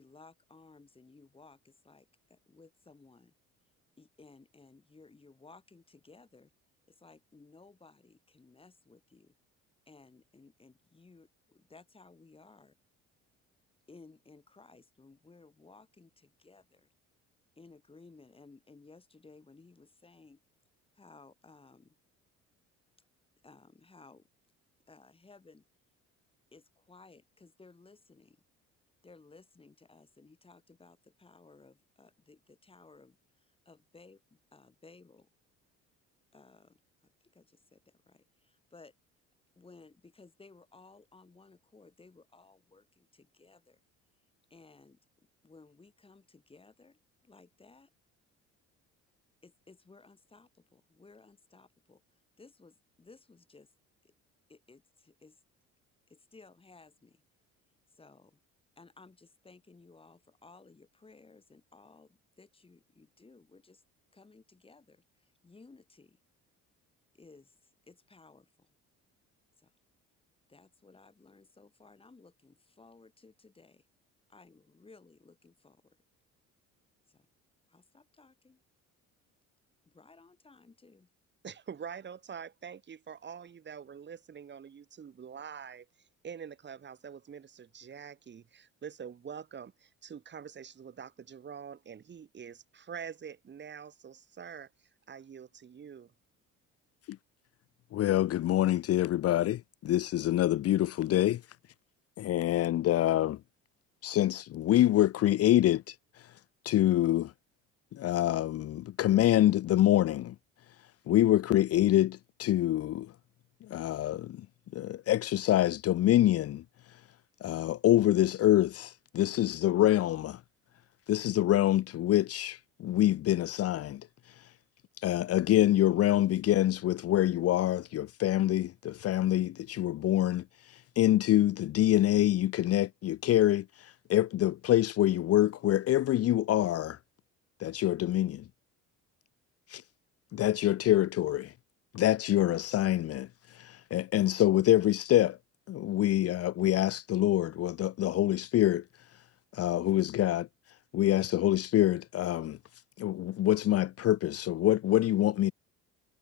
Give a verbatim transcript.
lock arms and you walk, it's like with someone, and and you're you're walking together. It's like nobody can mess with you, and and and you. That's how we are in in Christ when we're walking together in agreement. And and yesterday when he was saying how um, um, how uh, heaven is quiet because they're listening. They're listening to us. And he talked about the power of uh, the, the Tower of, of ba- uh, Babel. Uh, I think I just said that right. But when, because they were all on one accord, they were all working together. And when we come together like that, it's, it's we're unstoppable. We're unstoppable. This was, this was just, it, it, it's, it's, it still has me. So, and I'm just thanking you all for all of your prayers and all that you, you do. We're just coming together. Unity is, it's powerful. So that's what I've learned so far. And I'm looking forward to today. I'm really looking forward. So I'll stop talking. Right on time, too. Right on time. Thank you for all you that were listening on the YouTube live and in the clubhouse. That was Minister Jackie. Listen, welcome to Conversations with Doctor Jerome, and he is present now. So, sir, I yield to you. Well, good morning to everybody. This is another beautiful day. And uh, since we were created to um, command the morning, we were created to uh, uh, exercise dominion uh, over this earth. This is the realm. This is the realm to which we've been assigned. Uh, again, your realm begins with where you are, your family, the family that you were born into, the D N A you connect, you carry, ev- the place where you work, wherever you are, that's your dominion. That's your territory. That's your assignment. And, and so with every step, we uh, we ask the Lord, well, the, the Holy Spirit, uh, who is God, we ask the Holy Spirit, um, what's my purpose? Or what, what do you want me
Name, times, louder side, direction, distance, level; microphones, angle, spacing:
voice 1, 0.0-3.3 4.0-6.5 6.9-9.4 9.9-12.7 13.9-16.9 17.6-20.4 20.9-22.0 23.4-24.3 24.9-25.6 26.5-28.4 29.0-35.3 36.3-38.9 39.6-43.8 44.5-47.9 49.4-52.0 52.4-53.7 54.0-54.1 54.5-55.4 56.1-57.2 57.9-58.4 58.8-63.8 64.1-66.2 67.1-68.7 69.6-69.7 70.5-73.9 74.3-76.0 77.1-77.3 77.7-78.6 79.8-81.1, left 3 dB, 20° left, 7.5 m, -58 dB
voice 2, 81.4-85.9 86.2-94.7 95.1-96.1, right 7 dB, 35° right, 6.3 m, -45 dB
voice 3, 97.9-101.4 102.2-103.4 104.0-105.9 106.6-107.3 107.9-110.3 111.1-113.1 113.7-114.5 114.7-116.6 117.4-120.4 121.1-124.1 124.4-124.5 125.0-137.0 137.6-138.4 139.7-139.8 140.3-141.5 141.9-145.4 145.7-148.8 149.5-150.5 150.9-152.6 153.0-155.5, left 13 dB, 55° left, 1.0 m, -26 dB
cardioid pair, 120°, 29 cm